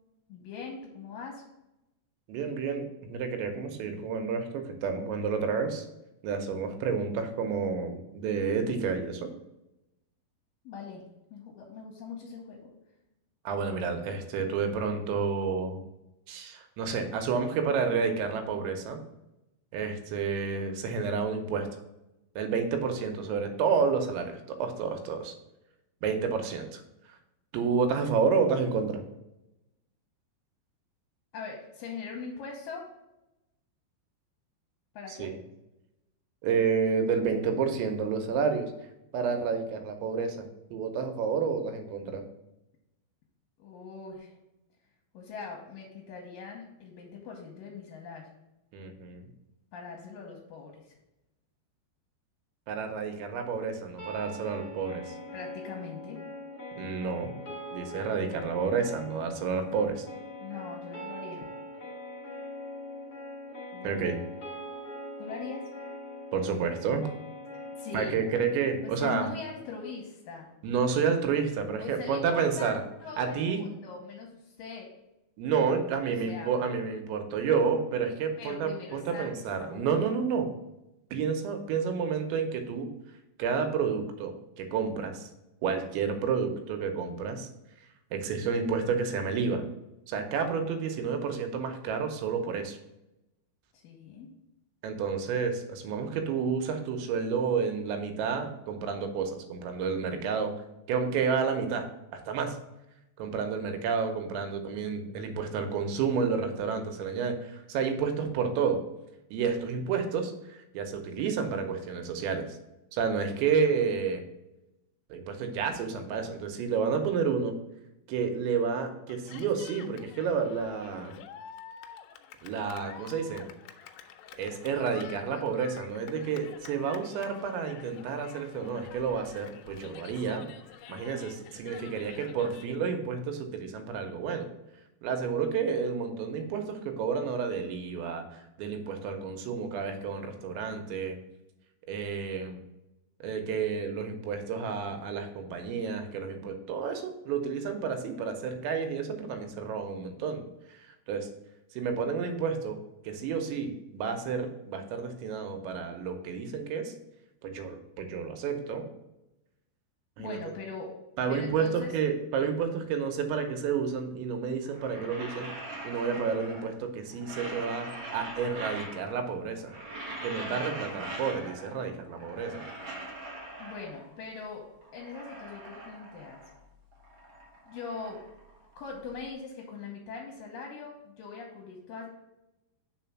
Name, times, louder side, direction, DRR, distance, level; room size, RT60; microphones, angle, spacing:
voice 1, 0.3-1.4 10.6-12.7 31.3-32.9 34.9-35.3 43.6-44.3 45.1-48.3 49.7-50.9 55.3-56.2 60.4-61.5 63.7-64.2 65.2-65.7 67.8-68.2 68.8-70.5 71.8-72.7 73.0-74.9 75.6-75.8 76.3-76.7 78.4-80.1 93.7-94.3 160.2-161.0 161.3-161.9 173.6-176.4 177.7-178.2 178.8-182.1, left 5 dB, 70° left, 0 dB, 2.2 m, -41 dB
voice 2, 2.3-5.8 6.2-9.3 13.5-15.8 16.3-19.0 19.7-21.7 22.4-25.3 26.0-26.8 27.5-29.0 35.1-35.4 36.4-38.7 39.1-42.2 48.7-49.3 52.7-55.1 56.8-57.3 57.7-60.1 63.8-64.2 66.3-67.1 67.9-69.3 70.6-72.8 73.2-73.6 75.4-80.5 81.1-82.9 83.4-85.3 85.6-87.5 88.1-89.6 90.1-92.8 94.8-100.5 100.9-102.6 103.2-108.8 109.3-112.6 112.9-114.2 115.1-117.5 118.1-121.2 122.4-123.5 124.4-130.5 130.9-134.5 135.0-141.2 141.9-142.6 143.2-150.4 150.7-150.8 151.1-151.3 151.7-152.8 153.0-156.9 157.4-158.9 160.2-160.4 161.2-165.5 165.8-169.7 170.2-172.6, right 6 dB, 90° right, 5 dB, 3.2 m, -30 dB
plucked Rickenbacker, 54.0-70.0, left 1 dB, 45° left, 1.2 m, -42 dB
Cheering, 119.1-132.8, left 8 dB, 90° left, 2.8 m, -49 dB
sound 1, 164.6-166.8 167.1-169.3 169.6-171.8 172.1-174.2 174.6-176.6 176.9-179.1, right 2 dB, 75° right, 1.1 m, -42 dB
6.0 x 4.2 x 5.9 m, 0.92 s
omnidirectional pair, 5.0 m